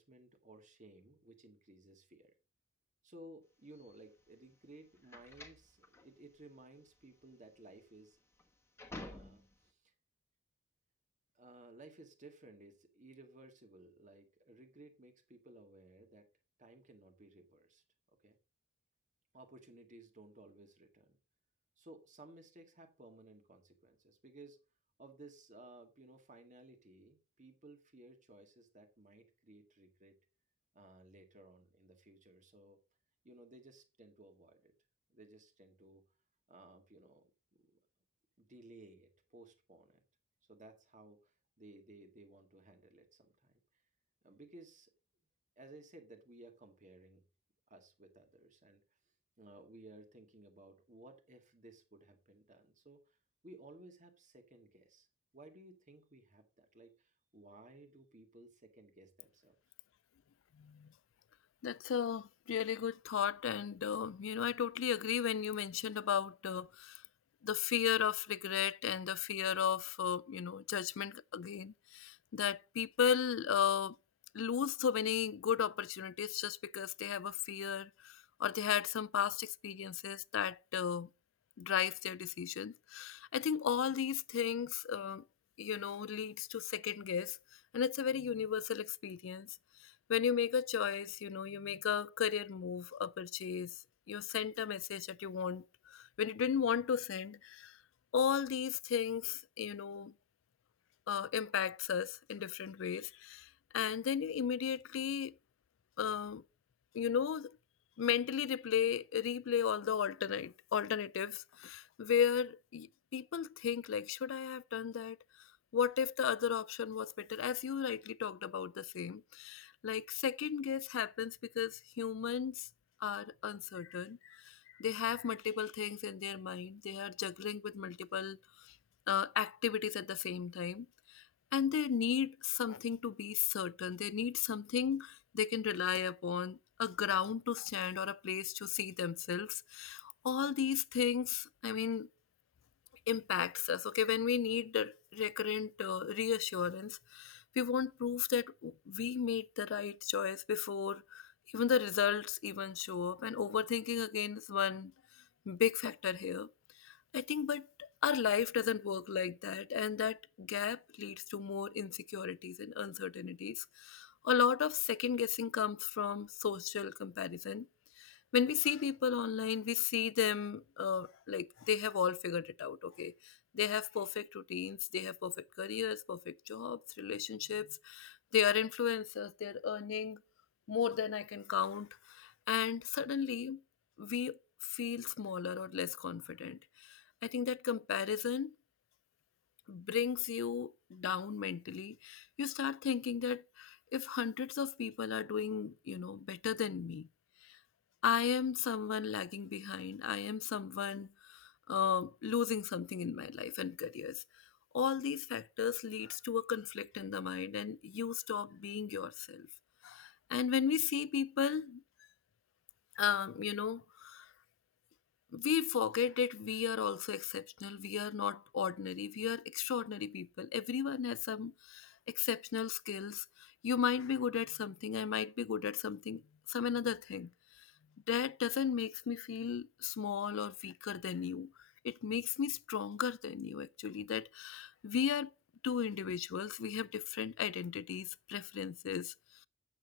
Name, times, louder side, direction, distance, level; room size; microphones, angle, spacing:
voice 1, 0.0-2.3 3.0-8.2 9.0-9.9 11.3-16.3 16.6-17.8 18.2-18.4 19.3-21.2 21.8-24.6 25.0-30.1 30.7-32.8 33.2-34.7 35.1-36.0 36.5-37.3 37.6-37.8 38.4-40.0 40.5-43.6 44.2-44.9 45.6-47.2 47.7-48.8 49.4-53.2 53.4-55.1 55.3-59.6, right 2 dB, 40° right, 1.8 m, -58 dB
sound 1, 3.7-9.7, left 2 dB, 15° left, 1.3 m, -52 dB
voice 2, 60.6-60.9 61.6-67.0 67.4-74.0 74.3-81.1 81.6-85.2 85.6-87.4 87.7-89.5 90.1-93.7 94.1-97.8 98.1-100.1 101.1-103.5 103.7-105.3 106.0-106.4 106.9-107.6 108.0-115.2 115.7-122.7 123.0-128.4 129.1-130.9 131.1-131.2 131.5-142.1 143.1-151.3 151.5-154.9 155.5-156.5 156.8-167.7 168.0-180.2 180.7-183.6 184.0-188.5 189.7-197.1 198.0-204.2 204.7-209.5 209.8-211.8 213.0-214.3 215.3-226.2 226.5-227.3 228.1-231.5 231.8-235.3 235.6-239.1, left 8 dB, 75° left, 0.4 m, -35 dB
8.9 x 7.4 x 3.9 m
head